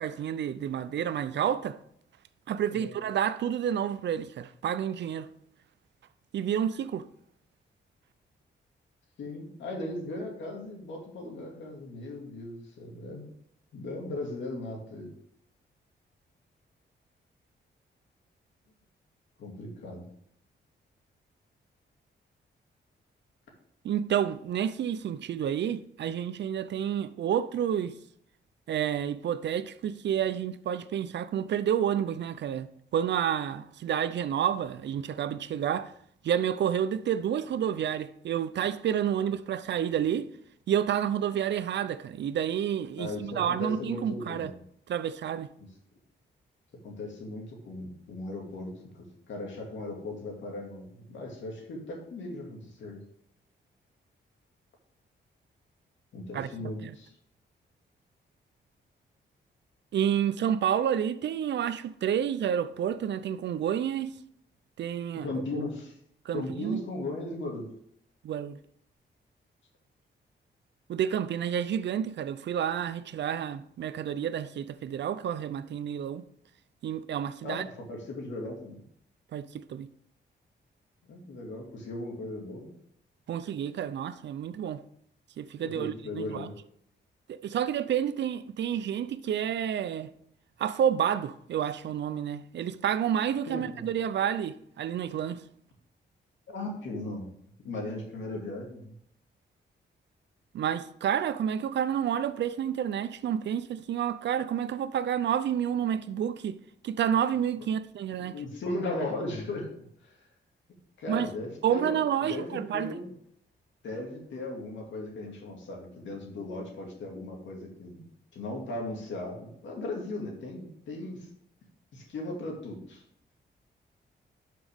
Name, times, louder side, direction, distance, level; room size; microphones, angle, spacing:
voice 1, 0.0-1.8 2.5-5.3 6.3-7.1 23.8-28.0 28.7-35.9 36.2-40.3 40.7-44.5 44.9-45.5 56.3-56.5 56.8-56.9 59.9-64.1 64.8-65.3 65.5-65.6 66.2-66.8 68.2-68.6 70.9-76.3 76.8-77.7 79.3-79.9 83.3-84.8 85.4-86.5 87.3-90.1 90.6-95.4 100.5-106.6 106.8-108.4 111.1-111.3 111.6-112.9, right 9 dB, 70° right, 0.6 m, -29 dB
voice 2, 9.2-13.2 13.7-15.1 19.4-20.0 43.0-44.5 45.6-45.7 46.8-53.0 56.1-57.1 65.2-65.9 66.3-67.7 77.4-78.8 81.1-82.7 83.4-83.5 85.6-86.5 93.5-93.6 96.5-97.3 97.6-98.9 107.6-107.7 108.2-109.7 110.0-110.1 111.0-113.1 113.8-118.0 118.3-121.3 121.9-123.0, left 2 dB, 85° left, 2.2 m, -37 dB
11.5 x 5.9 x 3.6 m
cardioid pair, 115°, 19 cm